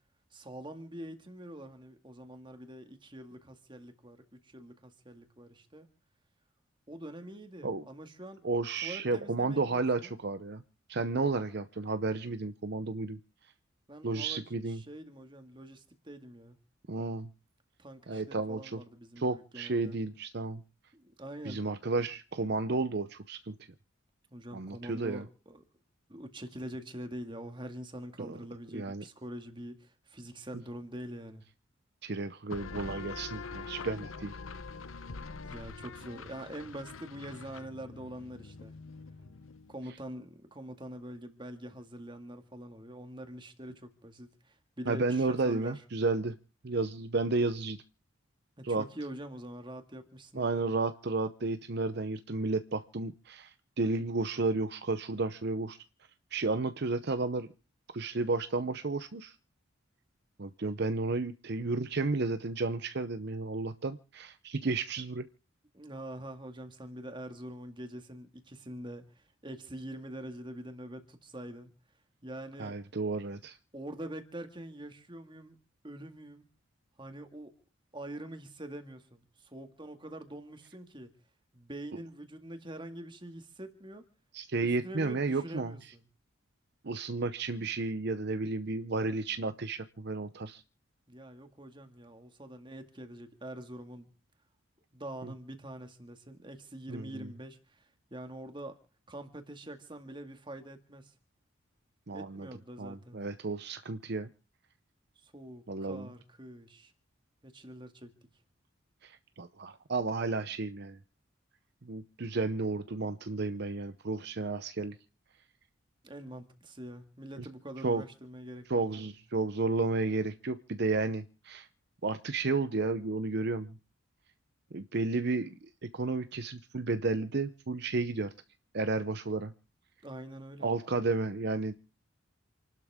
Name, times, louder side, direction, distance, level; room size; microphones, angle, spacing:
voice 1, 0.3-5.9 6.9-8.5 8.8-10.1 13.9-16.6 17.8-20.0 20.9-21.6 24.3-25.6 26.1-31.4 35.4-38.7 39.7-45.8 48.6-50.7 65.7-71.7 72.2-72.8 73.7-75.6 75.8-76.5 77.0-77.5 77.9-81.1 81.5-84.0 84.6-86.0 91.1-94.1 94.9-98.8 99.1-101.1 102.1-103.2 105.2-106.9 107.4-108.1 116.0-119.1 130.0-130.7, right 1 dB, 25° right, 2.0 m, -45 dB
voice 2, 8.4-10.6 10.9-13.2 14.0-14.8 16.9-17.3 18.1-18.8 19.2-20.6 21.4-23.5 24.5-25.2 28.2-28.4 28.7-29.0 32.0-34.4 44.9-46.3 46.6-47.8 48.6-48.8 50.3-55.8 56.3-57.5 57.9-59.4 60.4-65.3 72.6-73.6 84.3-85.7 86.8-90.6 95.2-95.3 96.9-97.3 102.1-102.5 102.8-104.3 105.7-106.1 109.0-111.0 111.8-115.0 117.4-117.5 117.8-118.0 118.7-121.7 122.0-123.8 124.7-128.3 128.7-129.5 130.6-131.7, right 3 dB, 55° right, 0.7 m, -32 dB
sound 1, 32.5-39.9, left 4 dB, 80° left, 0.9 m, -44 dB
28.5 x 12.0 x 3.6 m
head